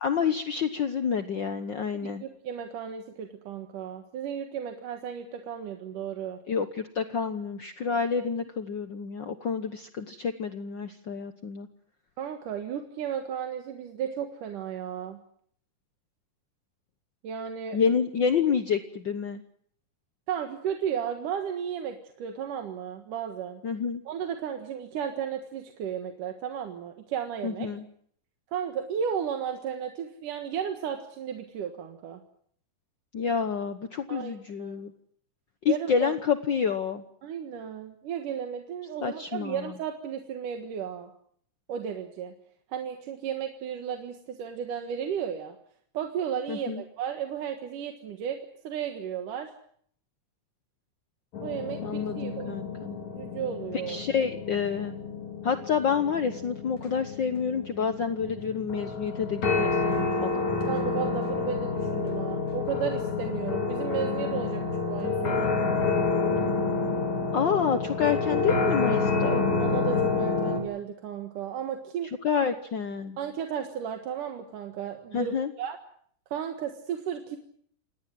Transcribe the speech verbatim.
Ama hiçbir şey çözülmedi yani. Bir de Aynen. yurt yemekhanesi kötü kanka. Sizin yurt yemek... Ha, sen yurtta kalmıyordun, doğru. Yok, yurtta kalmıyorum. Şükür aile evinde kalıyordum ya. O konuda bir sıkıntı çekmedim üniversite hayatımda. Kanka yurt yemekhanesi bizde çok fena ya. Yani Yenil, yenilmeyecek gibi mi? kanka kötü ya. Bazen iyi yemek çıkıyor, tamam mı? Bazen. Hı hı. Onda da kanka şimdi iki alternatifli çıkıyor yemekler, tamam mı? İki ana Hı yemek. hı. Kanka iyi olan alternatif yani yarım saat içinde bitiyor kanka. Ya bu çok Aynen. üzücü. İlk Yarım gelen saat. kapıyor. Aynen. Ya gelemedin o zaman tabii yarım Saçma. saat bile sürmeyebiliyor ha. O derece. Hani çünkü yemek duyurular listesi önceden veriliyor ya. Bakıyorlar Hı iyi hı. yemek var. E bu herkese yetmeyecek. Sıraya giriyorlar. O yemek Anladım bitiyor. kanka. Üzücü oluyor. Peki şey, e, hatta ben var ya sınıfımı o kadar sevmiyorum ki bazen böyle diyorum mezuniyete de gitmesem falan. Kanka valla bunu ben de düşündüm ha. O kadar istemiyorum. Bizim mezuniyet olacakmış bu ayın sonu. Aa, çok erken değil mi Mayıs'ta? Bana da çok erken geldi kanka. Ama kim Çok erken. anket açtılar, tamam mı kanka, Hı hı. grupta. Kanka sıfır ki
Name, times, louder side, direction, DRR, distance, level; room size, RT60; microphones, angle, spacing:
voice 1, 0.0-2.2 6.5-11.7 17.7-19.4 23.6-24.0 27.4-27.9 33.1-34.9 35.6-37.0 39.0-39.7 46.5-46.8 51.8-53.0 53.9-55.0 55.4-60.5 67.3-69.5 72.2-73.2 75.1-75.5, left 6 dB, 80° left, 9 dB, 1.0 m, -28 dB
voice 2, 2.4-6.4 12.2-15.2 17.2-17.8 20.3-23.6 24.1-27.7 28.5-32.2 34.1-34.3 34.6-34.8 35.7-36.1 37.2-41.1 41.7-42.3 42.7-45.6 45.9-49.5 51.4-52.6 53.1-54.0 60.7-65.6 69.3-72.5 73.2-75.8 76.3-77.4, right 8 dB, 75° right, 5 dB, 3.1 m, -34 dB
sound 1, 51.3-70.6, left 4 dB, 60° left, 4.9 m, -29 dB
27.0 x 19.0 x 7.7 m, 0.63 s
omnidirectional pair, 3.8 m